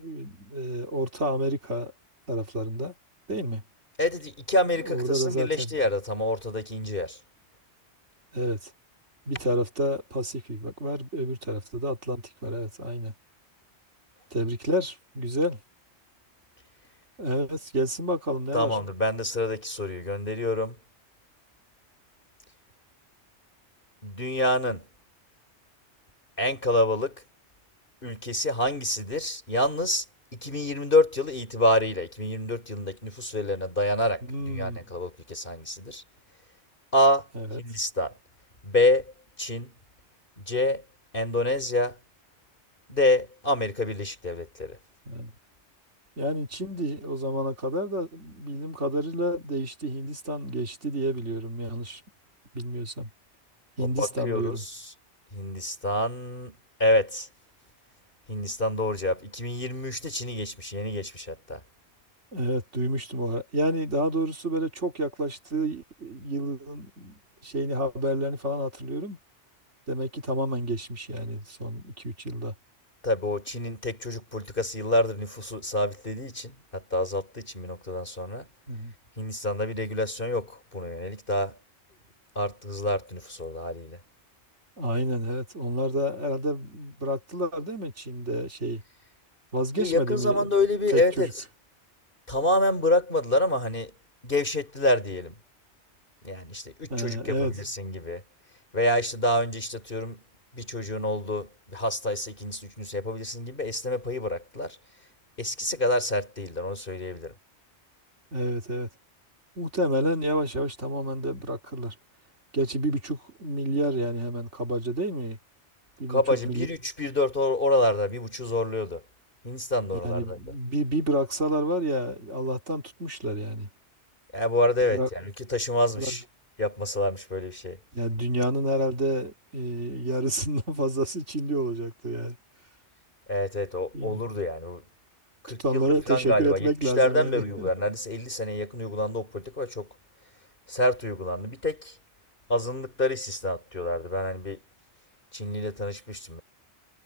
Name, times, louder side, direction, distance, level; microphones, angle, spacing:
voice 1, 0.0-1.9 2.3-2.9 3.3-3.6 4.8-5.7 8.3-8.7 9.3-13.1 14.3-15.6 17.2-18.8 34.3-34.8 37.3-37.6 45.1-45.3 46.2-52.0 52.5-53.1 53.8-54.6 62.3-69.2 69.9-72.5 78.7-78.9 84.8-88.8 89.5-90.5 90.9-91.3 96.9-97.6 108.3-108.9 109.6-111.9 112.5-115.4 116.0-116.7 120.0-123.7 124.9-125.1 126.0-126.1 127.9-132.4 133.9-134.2 135.6-137.7, right 1 dB, 80° right, 3.8 m, -29 dB
voice 2, 4.0-7.2 18.5-20.8 24.0-24.9 26.4-27.2 28.0-30.1 30.4-36.0 36.9-37.3 37.6-38.1 38.6-39.7 40.4-40.8 41.1-42.0 42.9-44.8 53.8-54.9 55.3-57.3 58.3-61.6 73.0-78.5 79.2-81.6 82.4-84.0 89.8-91.4 92.3-93.9 94.2-95.3 96.2-98.2 98.7-100.2 100.5-104.8 105.4-107.3 116.1-119.0 119.4-120.4 124.3-126.2 126.6-127.8 133.3-134.8 135.4-139.9 140.7-142.0 142.5-144.6 145.3-146.4, left 1 dB, 50° left, 3.6 m, -27 dB
omnidirectional pair, 1.2 m